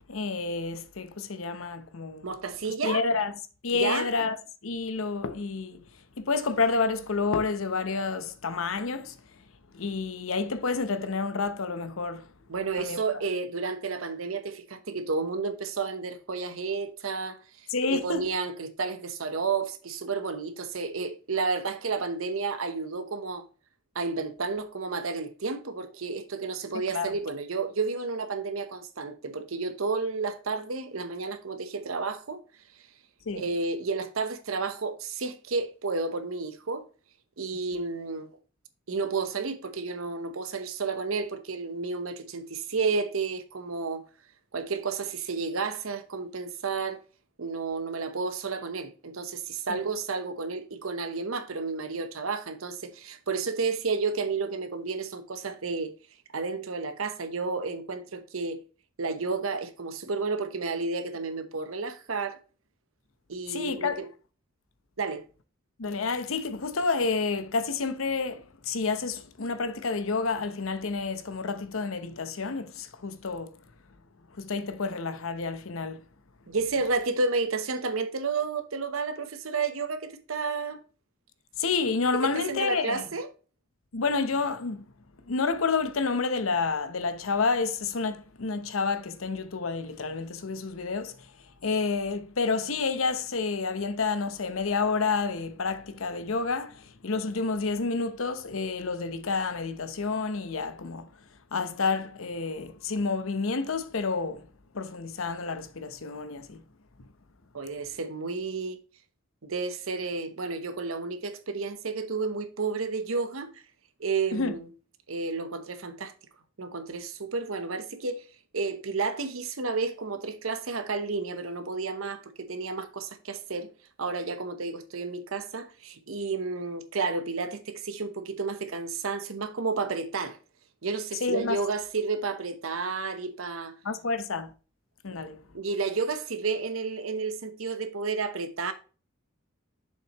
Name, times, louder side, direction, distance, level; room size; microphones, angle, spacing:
voice 1, 0.1-2.3 2.8-3.3 3.6-4.4 4.6-5.8 6.2-9.2 9.7-12.3 12.8-13.0 17.7-18.3 26.9-27.1 33.3-33.5 49.7-49.8 63.5-64.0 65.8-73.5 74.4-76.0 81.6-83.0 83.9-84.8 85.3-91.2 91.6-101.1 101.5-104.5 104.7-106.6 114.3-114.6 131.2-131.6 133.8-134.5 135.0-135.4, left 4 dB, 80° left, 0.8 m, -29 dB
voice 2, 2.2-3.0 3.7-4.1 12.5-17.4 17.9-23.4 23.9-32.4 33.3-36.8 37.4-38.3 38.9-44.0 44.5-47.0 47.4-55.9 56.3-58.6 59.0-62.4 63.3-64.1 65.0-65.2 76.5-80.8 82.1-83.3 107.5-108.8 109.4-113.5 114.0-114.7 115.1-116.1 116.6-118.2 118.5-123.7 124.0-130.4 130.8-133.7 135.5-138.7, right 4 dB, 85° right, 1.0 m, -31 dB
6.9 x 5.7 x 3.0 m
head